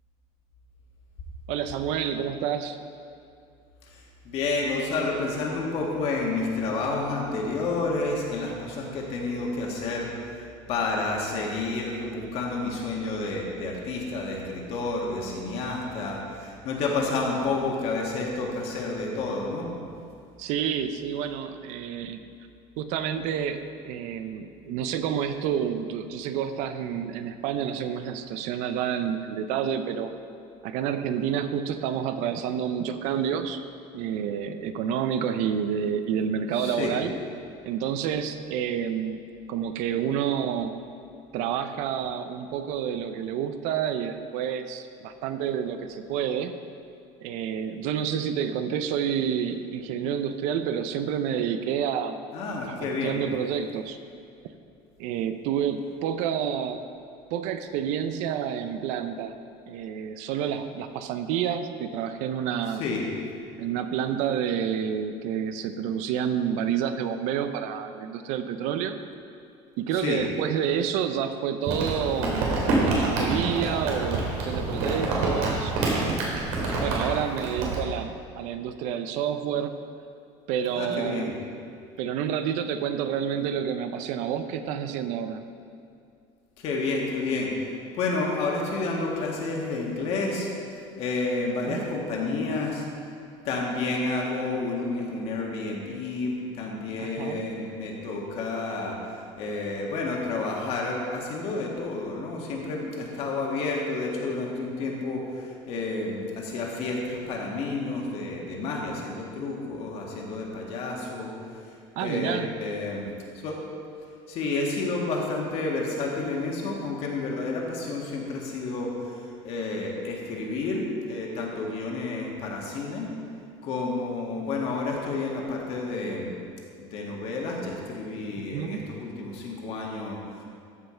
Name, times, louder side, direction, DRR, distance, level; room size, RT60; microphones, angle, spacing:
voice 1, 1.5-2.8 20.4-22.2 22.8-30.1 30.6-33.6 33.9-37.1 37.6-39.2 39.5-40.7 41.3-46.5 47.2-52.3 52.7-54.0 55.0-56.9 57.3-59.4 59.7-62.8 63.6-69.0 69.8-76.2 76.8-79.8 80.5-81.3 82.0-85.4 91.7-91.9 97.0-97.5 112.0-112.5 128.3-128.9, right 8 dB, 65° right, 9 dB, 0.6 m, -29 dB
voice 2, 3.9-19.7 36.5-36.9 52.3-53.2 62.8-63.0 69.9-70.2 80.7-81.3 86.6-87.5 87.9-90.5 91.0-92.8 93.4-111.3 112.0-113.1 113.4-113.6 114.3-123.1 123.6-126.3 126.8-130.4, left 3 dB, 50° left, -1 dB, 1.7 m, -30 dB
Crumpling crinkling, 71.7-77.8, right 2 dB, 80° right, 2.6 m, -26 dB
13.5 x 5.6 x 4.4 m, 2.4 s
cardioid pair, 165°, 13 cm